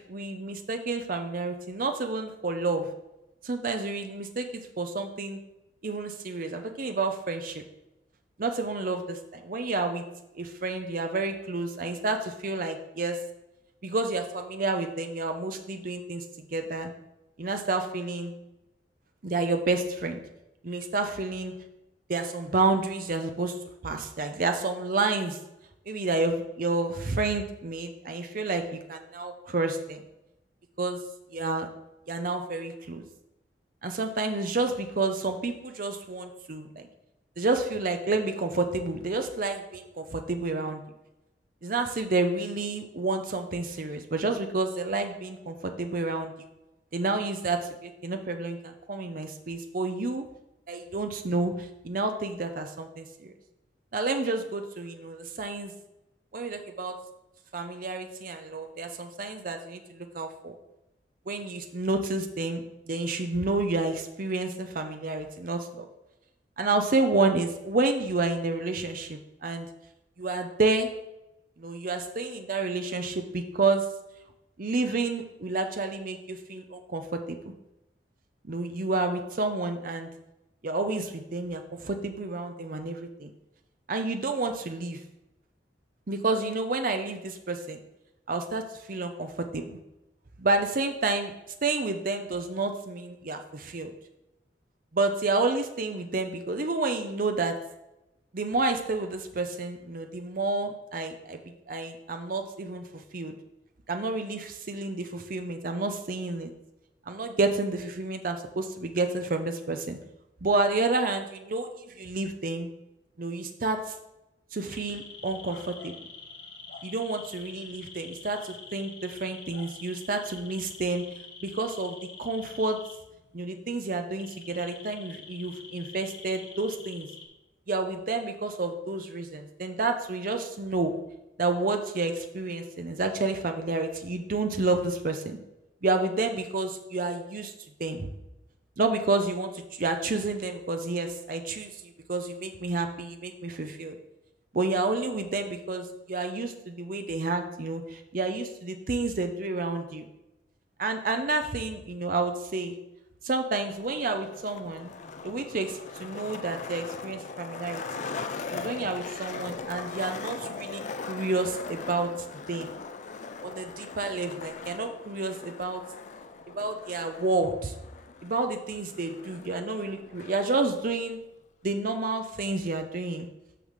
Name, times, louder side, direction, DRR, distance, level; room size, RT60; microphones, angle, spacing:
voice 1, 0.0-2.9 3.4-5.4 5.8-7.6 8.4-10.0 10.3-13.2 13.8-16.2 16.5-16.9 17.4-18.3 19.2-20.2 20.6-21.6 22.1-23.6 23.8-25.4 25.9-30.0 30.8-31.0 31.3-31.7 32.1-33.0 33.8-36.9 37.4-40.8 41.6-46.5 46.9-50.3 50.7-53.3 53.9-55.7 56.3-57.0 57.5-60.5 61.3-65.9 66.6-69.7 70.2-70.9 71.6-73.9 74.6-77.4 78.4-80.1 80.6-83.3 83.9-85.0 86.1-87.8 88.3-89.8 90.4-91.3 91.6-93.9 94.9-97.6 98.3-102.8 103.1-103.3 103.9-106.5 107.1-110.0 110.4-112.7 113.2-113.9 114.5-115.9 116.8-121.1 121.4-122.8 123.3-127.1 127.7-130.9 131.4-135.4 135.8-137.5 137.8-138.1 138.8-144.0 144.5-150.0 150.8-152.7 153.2-154.9 155.2-158.1 158.5-160.8 161.1-162.1 162.5-162.7 163.4-165.8 166.5-167.7 168.2-171.2 171.6-173.3, right 3 dB, 50° right, 6 dB, 0.7 m, -30 dB
sound 1, 114.7-127.2, left 4 dB, 80° left, 1.7 m, -46 dB
Skateboard, 153.6-170.6, left 4 dB, 40° left, 0.4 m, -40 dB
6.7 x 5.6 x 6.5 m, 0.91 s
head